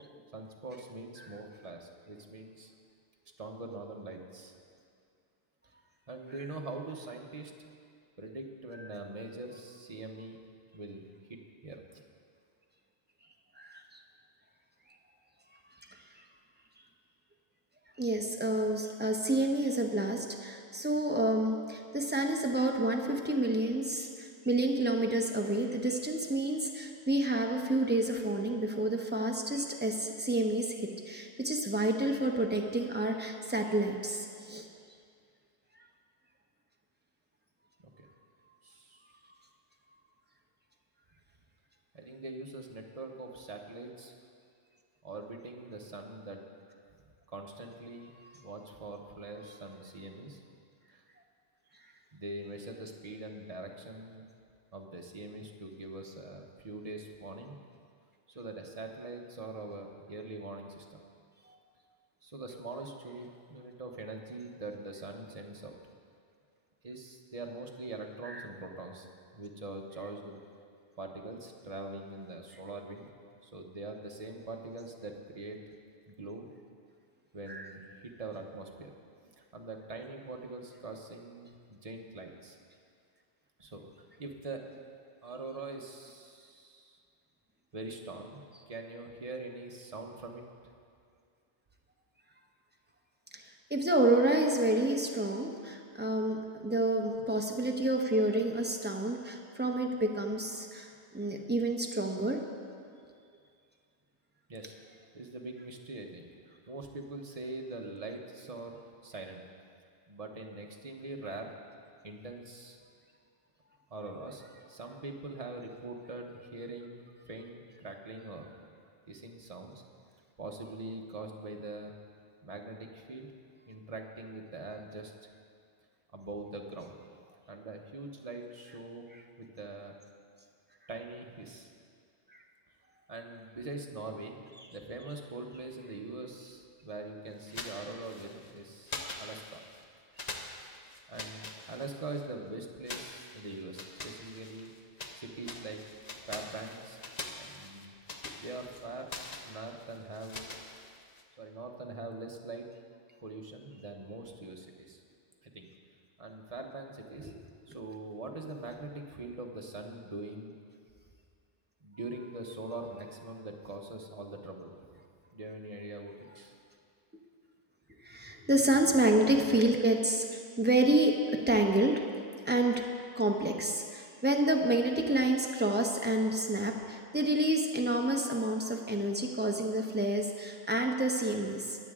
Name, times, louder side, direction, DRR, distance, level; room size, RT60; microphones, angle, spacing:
voice 1, 0.3-2.7 3.4-4.5 6.1-7.5 8.2-10.4 10.7-11.8 38.0-38.1 38.6-39.0 41.9-44.1 45.0-46.4 47.3-50.4 50.9-51.0 52.1-54.3 54.7-57.6 58.3-61.0 62.2-65.8 66.8-69.1 69.3-70.4 71.0-73.1 73.4-75.6 76.1-76.5 77.3-78.9 79.2-82.6 83.6-84.6 85.2-87.0 87.7-90.4 97.3-97.4 104.5-104.7 105.1-106.3 106.7-109.4 110.1-111.5 112.0-112.8 113.9-114.4 114.7-118.5 119.1-119.8 120.4-122.0 122.4-123.3 123.7-125.3 126.1-129.1 129.4-129.9 130.9-131.7 133.1-134.4 134.7-139.6 141.1-144.8 145.1-145.8 146.3-147.0 147.3-147.9 148.4-149.1 149.4-150.5 151.4-152.7 153.2-155.0 155.4-155.7 156.2-157.3 157.7-160.6 161.8-164.8 165.3-166.6 169.2-169.6, right 2 dB, 35° right, 2 dB, 1.0 m, -43 dB
voice 2, 13.6-14.0 18.0-34.7 61.5-61.6 68.3-68.4 77.5-77.7 93.3-102.4 132.3-132.4 157.2-157.3 157.7-157.8 168.0-171.1 171.4-172.0 172.4-172.8 173.1-181.8, right 1 dB, 10° right, 2 dB, 0.8 m, -29 dB
sound 1, 137.4-138.5 138.9-139.8 140.2-142.3 142.8-145.2 145.4-151.2, left 3 dB, 40° left, 1.0 m, -44 dB
22.0 x 8.1 x 3.7 m, 2.2 s
omnidirectional pair, 1.2 m